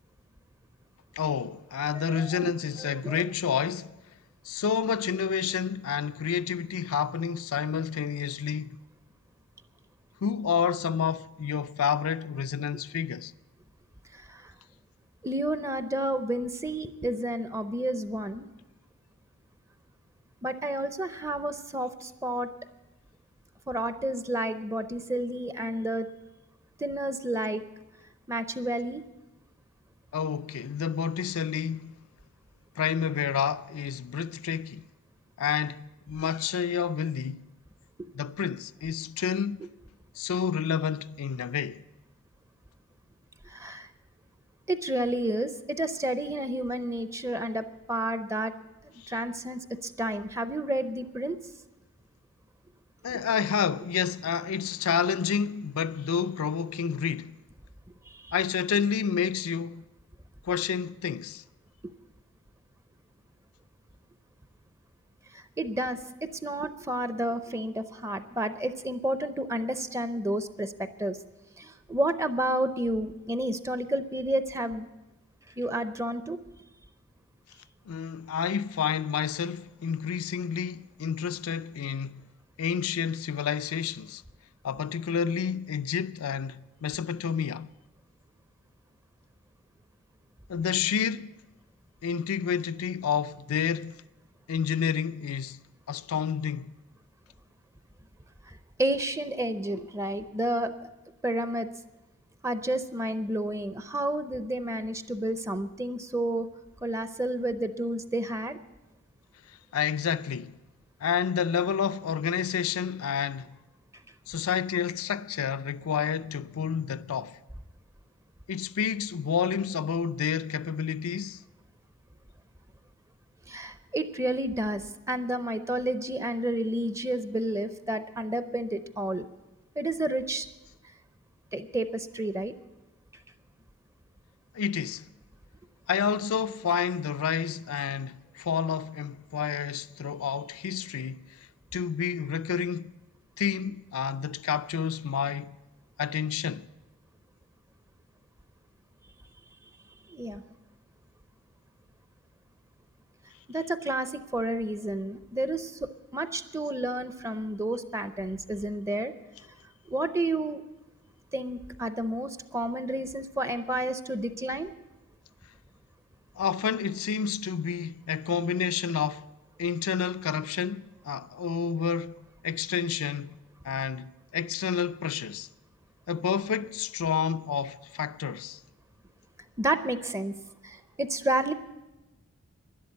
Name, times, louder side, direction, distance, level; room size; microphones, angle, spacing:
voice 1, 1.1-4.0 4.4-8.8 10.2-13.3 30.1-32.0 32.8-34.9 35.4-37.5 38.1-39.6 40.2-41.8 49.0-49.1 53.0-57.4 58.3-59.8 60.4-61.4 77.9-82.3 82.6-84.2 84.6-87.7 90.5-91.4 92.0-94.0 94.5-95.6 95.9-96.7 109.7-110.6 111.0-113.5 114.3-117.4 118.5-121.4 134.5-135.1 135.9-142.9 143.4-145.6 146.0-146.7 166.4-169.3 169.6-172.2 172.4-173.4 173.6-175.5 176.1-178.6, left 7 dB, 85° left, 0.4 m, -29 dB
voice 2, 1.9-2.5 2.8-3.2 14.1-14.5 15.2-18.5 20.4-22.5 23.7-26.1 26.8-27.6 28.3-29.0 43.4-43.9 44.7-48.5 49.1-51.4 58.0-58.3 61.8-61.9 65.3-71.2 71.6-74.9 75.6-76.4 98.5-100.9 101.2-101.7 102.4-106.5 106.8-108.6 123.5-129.3 129.8-130.5 131.5-132.5 150.1-150.4 153.5-159.1 159.9-160.6 161.3-164.7 179.6-180.3 180.6-181.5, right 1 dB, 15° right, 0.5 m, -31 dB
12.0 x 11.0 x 8.3 m
head